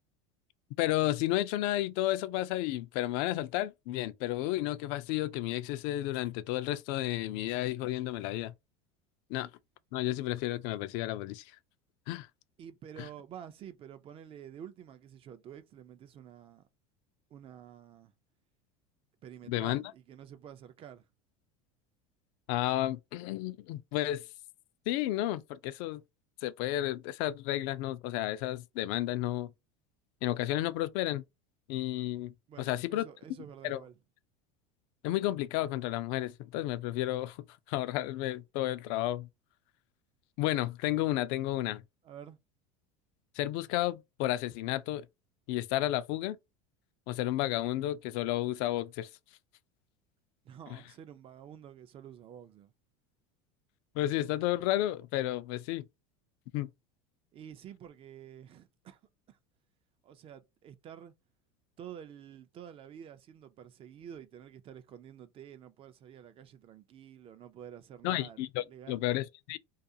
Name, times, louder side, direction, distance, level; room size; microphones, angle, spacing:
voice 1, 0.8-8.5 9.3-9.5 9.9-11.4 12.1-12.3 13.0-13.1 19.5-19.8 22.5-24.2 24.9-26.0 26.4-29.5 30.2-31.2 31.7-33.1 33.6-33.8 35.0-37.4 37.7-39.3 40.4-41.8 43.4-45.1 45.5-46.4 47.1-49.1 50.7-50.8 53.9-55.8 56.5-56.7 68.0-69.6, left 15 dB, 65° left, 0.4 m, -32 dB
voice 2, 12.6-16.7 17.3-18.1 19.2-21.0 32.5-33.9 42.0-42.4 50.4-52.7 57.3-59.0 59.3-59.4 60.0-61.1 61.8-69.1, right 9 dB, 35° right, 0.4 m, -49 dB
2.4 x 2.3 x 2.6 m
supercardioid pair, 120°, 17 cm